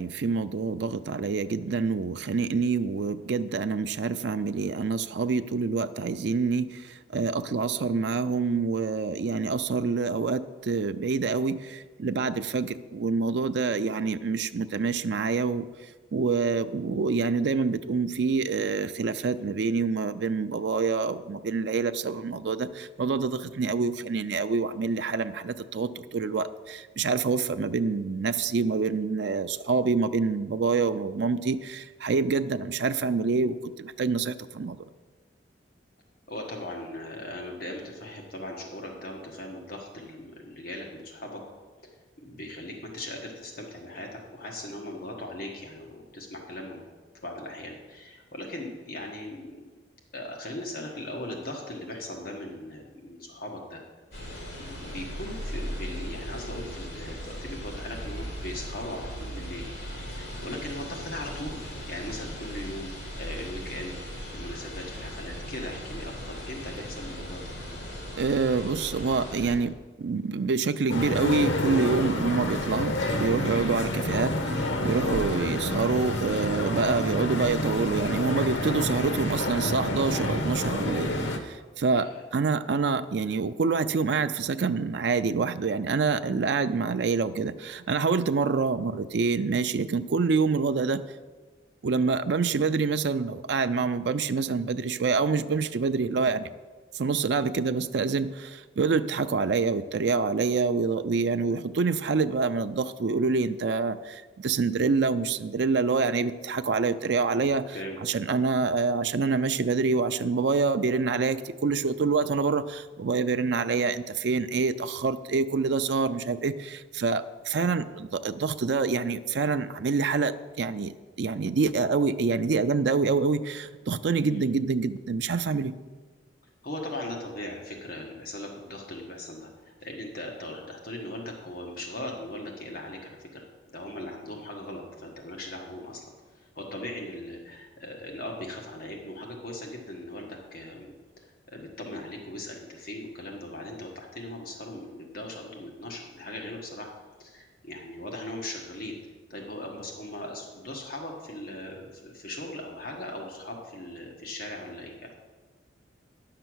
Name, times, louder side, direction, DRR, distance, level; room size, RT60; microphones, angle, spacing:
voice 1, 0.0-15.6 16.1-34.8 68.2-81.2 81.4-91.0 91.8-96.5 96.9-107.6 108.0-125.7, right 4 dB, 65° right, 10 dB, 0.4 m, -26 dB
voice 2, 36.3-41.4 42.2-46.8 47.2-49.7 50.1-53.8 54.6-59.6 60.1-61.6 61.9-64.0 64.3-67.5 82.0-82.2 107.3-108.0 124.3-124.4 126.6-136.1 136.3-146.9 147.2-149.0 149.3-155.1, left 1 dB, 55° left, 1 dB, 1.3 m, -39 dB
sound 1, 54.1-69.5, equal, 70° left, 3.3 m, -38 dB
sound 2, 70.9-81.4, left 1 dB, 90° left, 1.0 m, -28 dB
10.0 x 6.7 x 6.2 m, 1.4 s
head